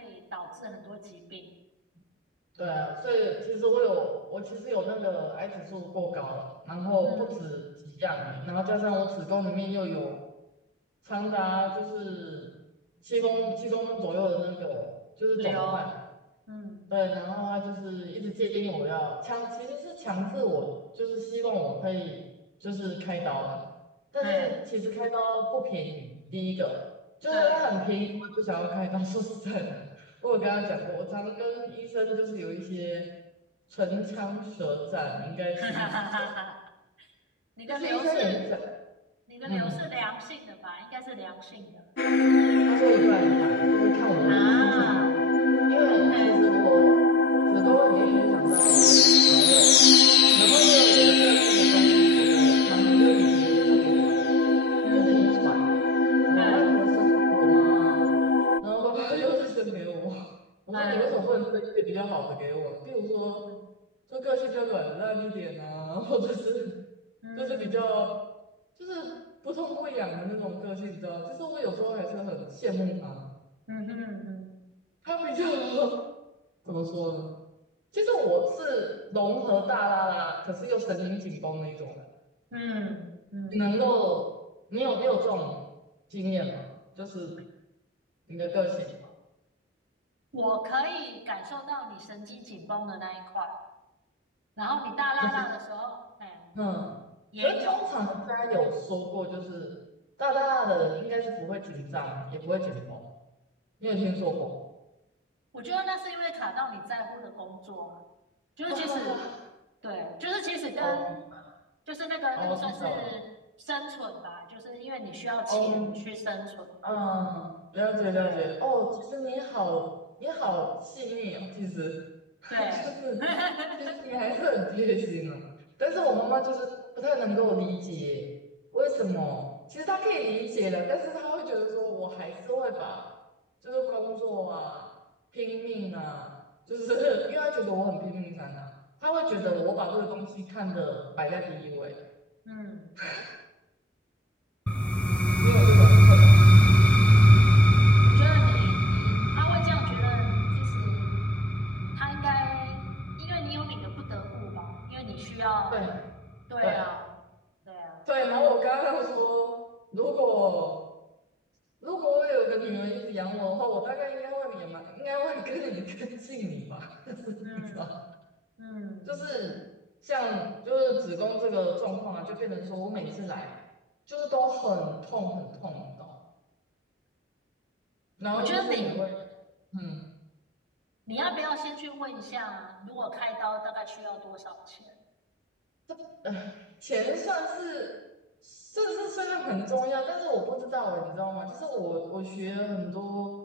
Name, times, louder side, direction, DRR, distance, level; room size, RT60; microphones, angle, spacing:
voice 1, 0.0-1.5 7.0-7.4 15.4-15.8 16.5-16.8 24.2-24.5 27.3-27.6 30.6-30.7 35.6-36.5 37.0-37.1 37.6-38.4 39.3-41.8 44.3-45.2 45.9-46.5 50.3-50.6 54.8-55.2 56.3-56.7 60.7-61.1 63.5-63.6 67.2-68.0 73.7-74.6 82.5-83.7 90.3-93.5 94.6-96.5 97.3-97.8 105.5-108.0 108.6-109.3 109.8-111.2 111.9-113.2 113.6-116.7 118.1-118.4 122.5-124.0 125.9-126.2 139.3-139.6 142.5-142.9 145.8-145.9 148.0-151.2 152.0-152.9 153.2-155.8 156.5-157.1 157.7-158.1 158.4-158.5 167.4-168.0 168.6-169.2 178.3-179.0 181.1-184.9, right 1 dB, 75° right, 2 dB, 7.5 m, -33 dB
voice 2, 2.5-10.2 11.0-12.5 13.0-14.9 15.2-15.9 16.9-22.2 22.6-23.6 24.1-26.8 27.2-33.1 33.7-36.3 37.7-38.6 39.5-39.8 42.6-44.9 45.7-46.9 47.5-49.7 50.3-54.2 54.9-55.6 56.3-58.1 58.6-60.3 60.7-63.4 64.1-66.7 67.4-68.1 68.8-69.1 69.4-73.3 75.0-75.9 76.7-77.3 77.9-82.0 83.5-84.2 84.7-85.6 86.1-86.7 87.0-87.3 88.3-88.9 95.2-95.3 96.5-97.0 97.4-99.8 100.2-103.0 103.8-104.6 108.7-109.3 110.8-111.0 111.3-111.4 112.4-113.1 115.5-116.0 116.8-119.9 120.2-122.0 122.4-123.2 123.8-125.4 125.8-126.7 127.0-128.2 128.7-133.1 133.6-134.9 135.3-136.3 136.7-138.7 139.0-141.9 143.0-143.2 145.4-146.3 155.7-155.9 156.6-156.8 158.1-159.5 159.9-160.8 161.8-167.9 169.1-169.6 170.0-173.5 174.1-176.2 178.2-179.1 179.7-180.0 185.9-186.0 186.2-187.9 188.4-193.3, equal, 60° right, 1 dB, 4.2 m, -29 dB
sound 1, 42.0-58.6, left 4 dB, 55° left, 0.8 m, -21 dB
sound 2, 144.7-154.5, equal, 5° left, 0.7 m, -20 dB
22.5 x 20.0 x 7.5 m, 0.92 s
head